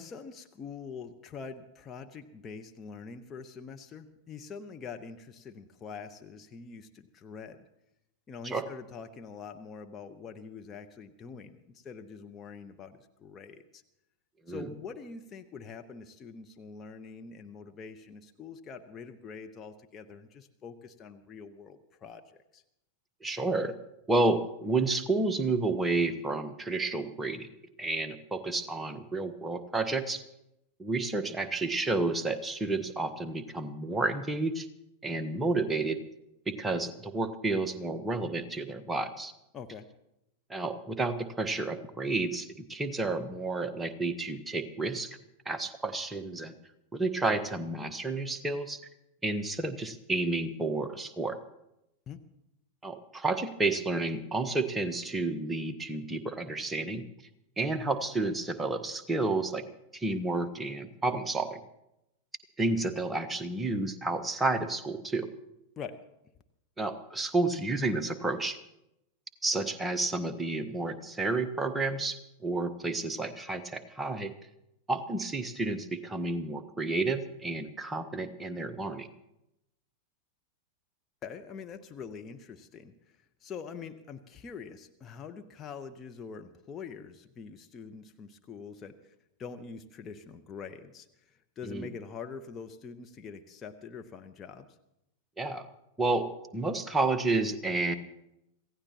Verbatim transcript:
son's school tried project-based learning for a semester. He suddenly got interested in classes he used to dread. You know, he Sure. started talking a lot more about what he was actually doing instead of just worrying about his grades. So, Mm. what do you think would happen to students' learning and motivation if schools got rid of grades altogether and just focused on real world projects? Sure. Well, when schools move away from traditional grading and focus on real world projects, research actually shows that students often become more engaged and motivated because the work feels more relevant to their lives. Okay. Now, without the pressure of grades, kids are more likely to take risk, ask questions, and really try to master new skills instead of just aiming for a score. Mhm. Now, project based learning also tends to lead to deeper understanding and help students develop skills like teamwork and problem solving, things that they'll actually use outside of school too. Right. Now, schools using this approach, such as some of the more accelerated programs or places like High Tech High, often see students becoming more creative and confident in their learning. Okay. I mean, that's really interesting. So, I mean, I'm curious, how do colleges or employers view students from schools that don't use traditional grades? Does it make it harder for those students to get accepted or find jobs? Yeah. Well, most colleges and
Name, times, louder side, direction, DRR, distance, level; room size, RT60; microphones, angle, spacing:
voice 1, 0.0-7.6 8.3-13.8 14.5-22.6 39.5-39.9 52.1-52.2 65.8-66.0 81.2-82.9 83.4-89.1 89.4-94.7, left 5 dB, 25° left, 5 dB, 1.0 m, -44 dB
voice 2, 23.2-23.7 24.1-27.5 27.8-30.2 30.8-34.7 35.0-36.0 36.5-39.3 40.5-45.2 45.4-46.5 46.9-48.8 49.2-51.4 52.8-57.0 57.6-59.6 59.9-61.6 62.6-65.3 66.8-68.6 69.4-74.3 74.9-79.1 91.6-91.9 95.4-95.7 96.0-96.3 96.5-97.9, right 2 dB, 10° right, 8 dB, 1.2 m, -30 dB
26.0 x 16.0 x 3.0 m, 0.86 s
figure-of-eight pair, 90°, 0 cm